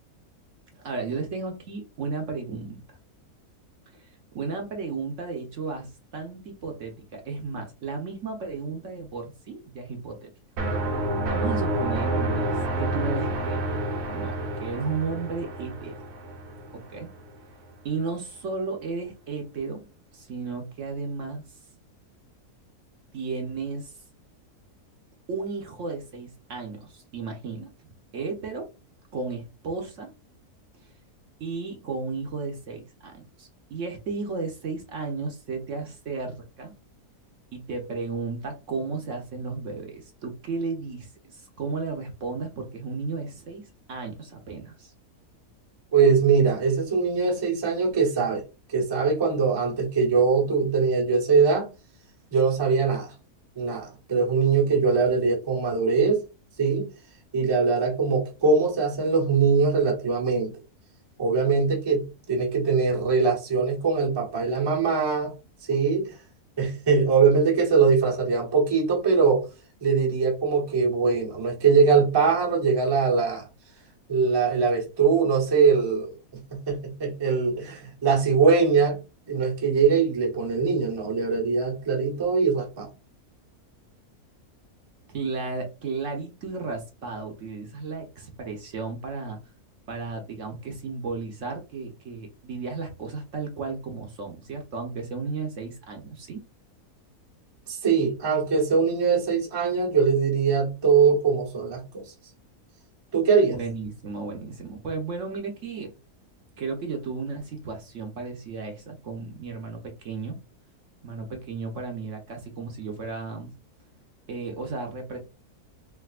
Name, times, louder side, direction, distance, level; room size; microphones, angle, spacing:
voice 1, 0.8-3.0 3.9-10.3 11.0-13.6 14.1-16.1 16.7-17.1 17.8-19.9 20.1-21.6 23.1-24.0 25.3-28.7 29.1-30.1 30.8-30.9 31.4-36.7 37.5-44.9 85.1-89.4 89.9-96.4 103.5-105.9 106.6-110.4 111.0-113.5 114.3-115.2, right 4 dB, 60° right, 1.0 m, -34 dB
sound 1, 10.6-17.3, right 1 dB, 80° right, 1.4 m, -29 dB
voice 2, 45.9-48.4 48.7-51.7 52.3-53.1 53.6-56.3 56.6-56.9 57.3-60.5 61.2-65.3 65.7-66.1 66.6-69.5 69.8-73.5 74.1-76.1 76.5-79.0 79.3-82.9 97.7-101.8 103.1-103.5, right 5 dB, 25° right, 0.6 m, -22 dB
3.5 x 2.6 x 2.4 m
omnidirectional pair, 1.6 m